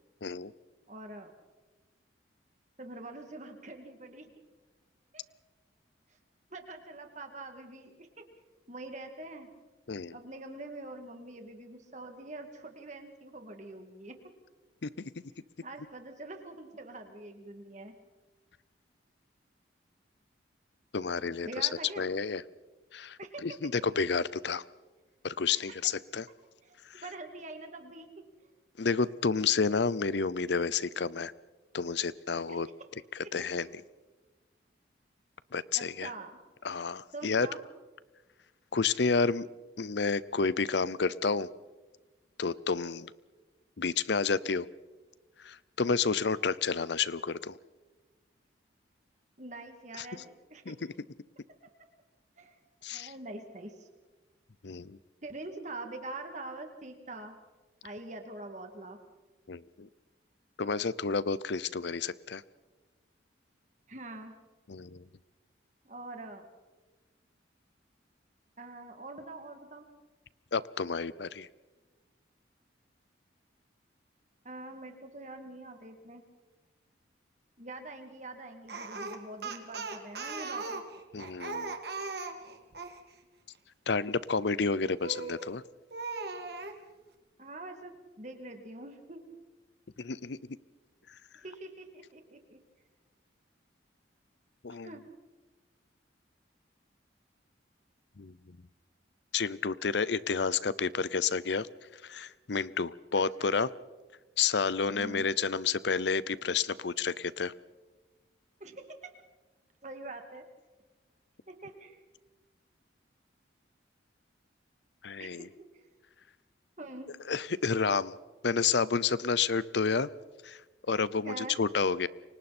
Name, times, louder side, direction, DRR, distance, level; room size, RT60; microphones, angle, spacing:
voice 1, 0.2-0.5 9.9-10.1 14.8-15.1 20.9-21.7 22.0-22.4 22.9-24.6 25.2-26.3 28.8-31.3 31.7-32.7 33.1-33.7 35.5-36.1 36.6-37.5 38.7-39.5 39.8-41.5 42.4-43.1 43.8-44.7 45.4-47.5 50.0-50.1 50.7-50.9 52.8-53.1 54.6-55.0 59.5-59.9 60.6-62.4 64.7-65.0 70.5-71.5 81.1-81.8 83.9-85.6 90.0-90.4 94.6-94.9 98.2-98.3 99.3-101.7 102.0-103.7 104.4-107.5 115.0-115.5 117.3-118.1 118.4-120.1 120.4-120.6 120.9-122.1, left 5 dB, 65° left, 19 dB, 0.7 m, -30 dB
voice 2, 0.9-1.3 2.8-4.3 5.1-5.2 6.5-8.1 8.7-9.5 10.1-14.2 15.6-17.9 21.4-22.1 23.2-23.4 26.6-26.7 27.0-28.2 32.5-32.6 35.7-36.4 37.1-37.6 49.4-50.6 52.4-52.5 52.9-53.9 55.2-57.4 57.8-59.0 63.9-64.3 65.8-66.5 68.6-69.9 74.4-76.2 77.6-80.8 87.4-89.2 91.4-92.6 94.8-95.0 103.4-103.6 104.9-105.3 108.6-109.1 109.8-110.4 111.5-112.0 115.2-115.5 115.7-115.9 116.8-117.1 121.2-121.6, right 2 dB, 40° right, 5 dB, 2.5 m, -44 dB
Speech, 78.7-83.0 85.0-85.4 85.9-86.8, right 3 dB, 60° right, 2.2 m, -38 dB
29.0 x 24.5 x 4.4 m, 1.2 s
head